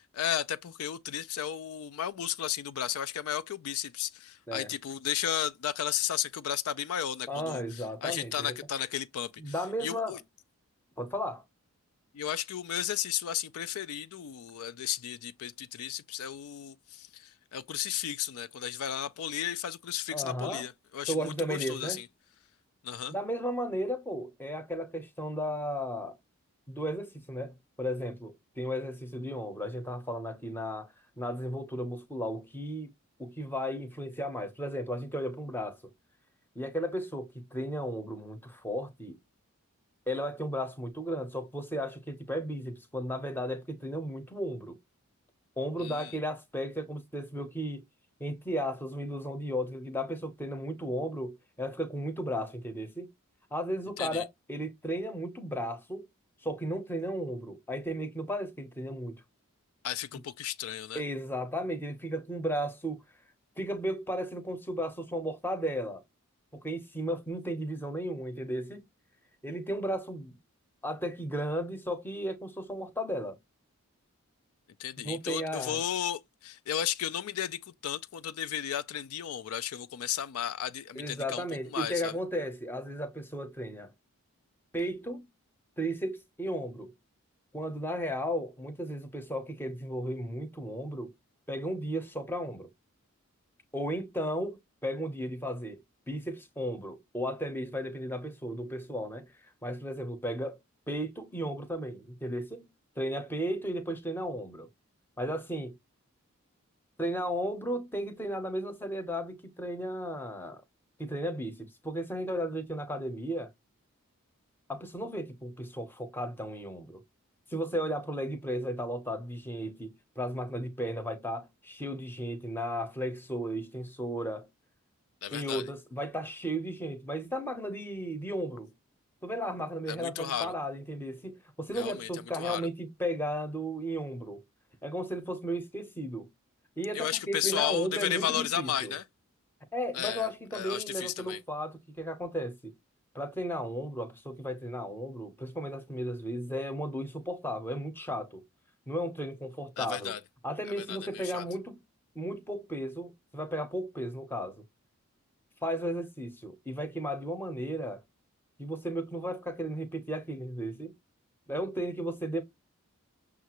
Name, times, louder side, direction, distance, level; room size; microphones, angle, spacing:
voice 1, 0.1-9.5 9.8-10.2 12.1-22.1 22.8-23.1 45.8-46.2 54.0-54.2 59.8-61.0 74.8-81.4 81.7-82.1 125.2-125.6 129.9-130.5 131.7-132.7 136.9-139.0 139.9-141.4 149.8-150.2 150.8-151.4, left 10 dB, 80° left, 0.4 m, -34 dB
voice 2, 7.3-8.6 9.4-10.2 11.0-11.4 20.1-20.7 21.1-22.0 23.1-26.1 26.7-30.9 31.2-32.9 33.2-35.9 36.6-39.2 40.1-44.8 45.6-47.8 48.2-53.1 53.5-56.1 56.4-59.2 60.9-63.0 63.6-66.0 66.5-68.9 69.4-70.3 70.8-73.4 75.0-75.8 81.0-83.9 84.7-85.2 85.8-86.9 87.5-91.1 91.5-92.7 93.7-95.8 96.1-99.3 99.6-100.6 100.9-102.7 103.0-104.7 105.2-105.8 107.0-110.6 111.0-113.5 114.7-117.0 117.5-124.5 125.3-128.7 129.2-134.4 134.8-136.3 136.8-138.9 139.7-142.7 143.1-148.4 148.9-150.1 150.4-151.8 152.1-154.6 155.6-158.0 158.6-160.9 161.5-162.4, equal, 10° left, 0.7 m, -35 dB
6.4 x 2.4 x 2.9 m
head